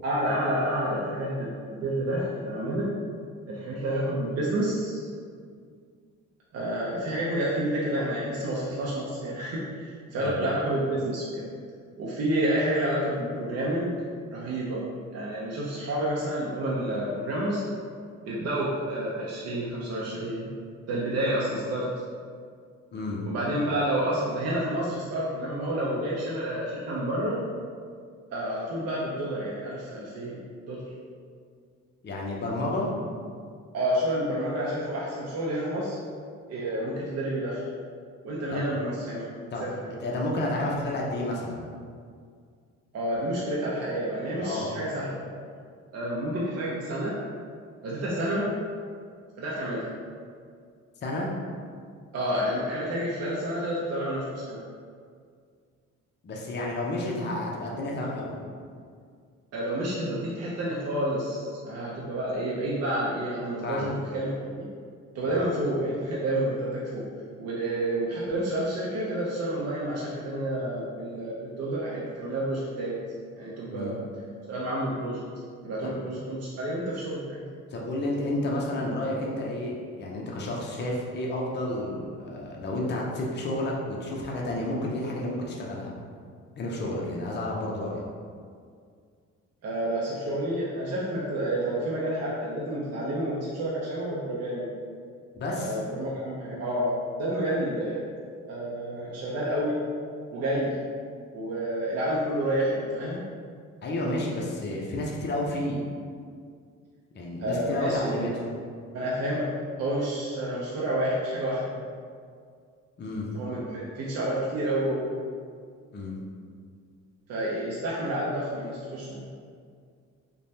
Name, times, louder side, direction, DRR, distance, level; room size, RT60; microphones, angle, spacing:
voice 1, 0.0-2.9 3.5-5.1 6.5-11.5 12.0-13.9 14.3-14.8 15.1-17.6 18.2-20.5 20.9-21.9 23.3-27.4 28.3-30.4 30.7-30.8 33.7-36.0 36.5-37.6 38.2-39.2 39.6-40.0 42.9-45.1 45.9-47.2 47.8-48.5 49.4-49.9 52.1-54.6 59.5-64.7 65.1-67.0 67.4-73.0 73.4-74.0 74.5-75.2 75.6-77.4 89.6-94.7 95.6-98.0 98.5-99.8 100.3-100.8 101.3-103.2 107.4-108.1 108.9-109.5 109.8-111.8 113.3-115.1 117.3-119.3, right 1 dB, 55° right, -6 dB, 0.5 m, -29 dB
voice 2, 22.9-23.2 32.0-32.9 38.5-38.6 39.5-39.7 40.0-41.6 44.4-44.7 51.0-51.3 56.2-58.4 63.6-63.9 65.3-65.5 73.7-74.0 75.8-75.9 77.7-85.9 86.6-88.0 95.3-95.8 103.8-105.8 107.1-108.4 113.0-113.3 115.9-116.2, left 1 dB, 35° left, -3 dB, 0.6 m, -31 dB
3.2 x 2.2 x 2.7 m, 2.1 s
cardioid pair, 90°, 30 cm